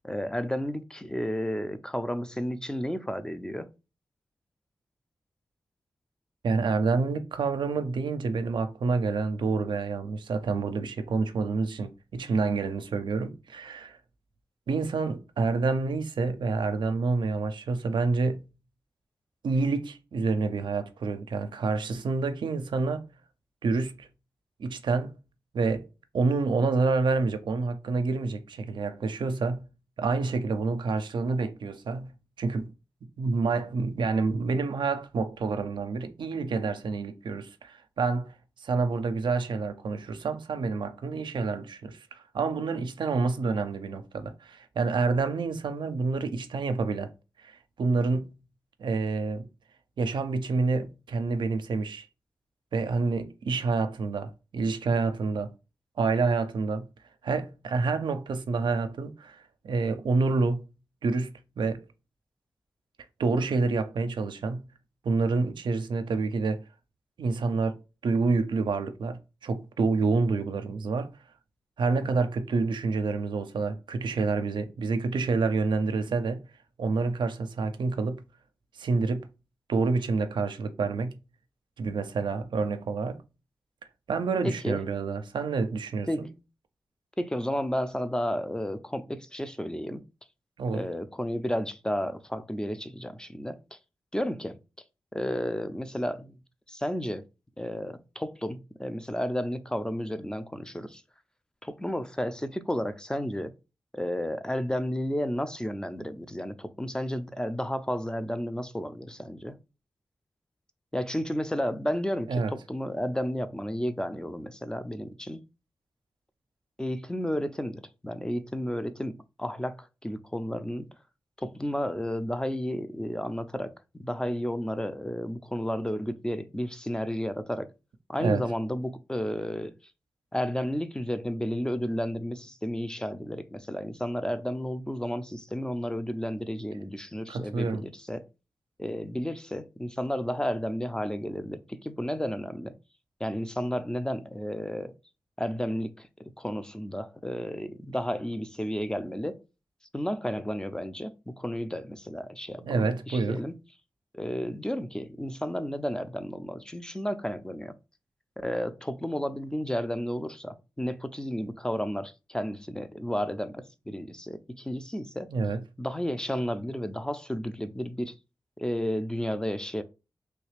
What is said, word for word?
Eee, erdemlilik, eee, kavramı senin için ne ifade ediyor? Yani erdemlilik kavramı deyince benim aklıma gelen doğru veya yanlış. Zaten burada bir şey konuşmadığımız için içimden geleni söylüyorum. Bir insan erdemliyse veya erdemli olmayı amaçlıyorsa bence iyilik üzerine bir hayat kuruyordur. Yani karşısındaki insana dürüst, içten ve onun ona zarar vermeyecek, onun hakkına girmeyecek bir şekilde yaklaşıyorsa ve aynı şekilde bunun karşılığını bekliyorsa, çünkü ma- yani benim hayat mottolarımdan biri iyilik edersen iyilik görürsün. Ben sana burada güzel şeyler konuşursam sen benim hakkında iyi şeyler düşünürsün. Ama bunların içten olması da önemli bir noktada. Yani erdemli insanlar bunları içten yapabilen, bunların eee, yaşam biçimini kendi benimsemiş ve hani iş hayatında, ilişki hayatında, aile hayatında her, her noktasında hayatın eee, onurlu, dürüst ve doğru şeyleri yapmaya çalışan, bunların içerisinde tabii ki de insanlar duygu yüklü varlıklar, çok do yoğun duygularımız var. Her ne kadar kötü düşüncelerimiz olsa da, kötü şeyler bize bize kötü şeyler yönlendirilse de onların karşısında sakin kalıp sindirip doğru biçimde karşılık vermek gibi, mesela örnek olarak. Ben böyle düşünüyorum Peki, biraz daha. Sen ne düşünüyorsun? peki, peki o zaman ben sana daha e, kompleks bir şey söyleyeyim. Olur. E, konuyu birazcık daha farklı bir yere çekeceğim şimdi. Diyorum ki, e, mesela sence e, toplum, e, mesela erdemlilik kavramı üzerinden konuşuyoruz. Toplumu felsefik olarak sence e, erdemliliğe nasıl yönlendirebiliriz? Yani toplum sence er- daha fazla erdemli nasıl olabilir sence? Ya çünkü mesela ben diyorum ki Evet. toplumu erdemli yapmanın yegane yolu mesela benim için eğitim ve öğretimdir. Ben eğitim ve öğretim, ahlak gibi konularının topluma e, daha iyi e, anlatarak, daha iyi onları e, bu konularda örgütleyerek, bir sinerji yaratarak, aynı Evet. zamanda bu e, erdemlilik üzerine belirli ödüllendirme sistemi inşa edilerek, mesela insanlar erdemli olduğu zaman sistemin onları ödüllendireceğini düşünürse ve Katılıyorum. bilirse, e, bilirse insanlar daha erdemli hale gelirler. Peki bu neden önemli? Yani insanlar neden e, erdemlilik konusunda e, daha iyi bir seviyeye gelmeli? Şundan kaynaklanıyor bence. Bu konuyu da mesela şey yapalım, Evet, buyur. işleyelim. E, diyorum ki insanlar neden erdemli olmalı? Çünkü şundan kaynaklanıyor. E, toplum olabildiğince erdemli olursa nepotizm gibi kavramlar kendisini var edemez birincisi. İkincisi ise Evet. daha yaşanılabilir ve daha sürdürülebilir bir e, dünyada yaşayabilir.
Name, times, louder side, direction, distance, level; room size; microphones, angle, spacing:
voice 1, 0.0-3.7 84.4-84.8 86.1-86.2 87.2-90.0 90.7-93.8 94.1-94.6 95.1-96.4 96.7-97.2 97.6-101.0 101.6-103.5 103.9-109.6 110.9-115.4 116.8-120.9 121.4-123.7 124.0-127.7 128.1-129.7 130.3-138.3 138.8-142.8 143.2-144.9 145.4-146.1 146.4-149.4 149.9-153.5 154.1-157.8 158.4-165.3 165.8-168.1 168.6-169.8, equal, 10° left, 0.5 m, -32 dB
voice 2, 6.4-14.0 14.7-18.5 19.4-23.1 23.6-24.1 24.6-25.2 25.5-25.9 26.1-29.7 30.0-32.7 33.0-38.4 38.6-47.1 47.4-48.4 48.8-49.5 50.0-52.1 52.7-55.5 56.0-56.9 57.2-60.7 61.0-61.8 63.2-64.7 65.0-66.7 67.2-71.1 71.8-76.5 76.8-78.3 78.8-79.3 79.7-81.2 81.8-83.2 84.1-86.3 90.6-90.8 112.3-112.5 128.2-128.4 137.3-137.8 152.6-153.5 165.3-165.6, right 4 dB, 80° right, 0.5 m, -28 dB
3.3 x 2.4 x 3.3 m
cardioid pair, 45°, 8 cm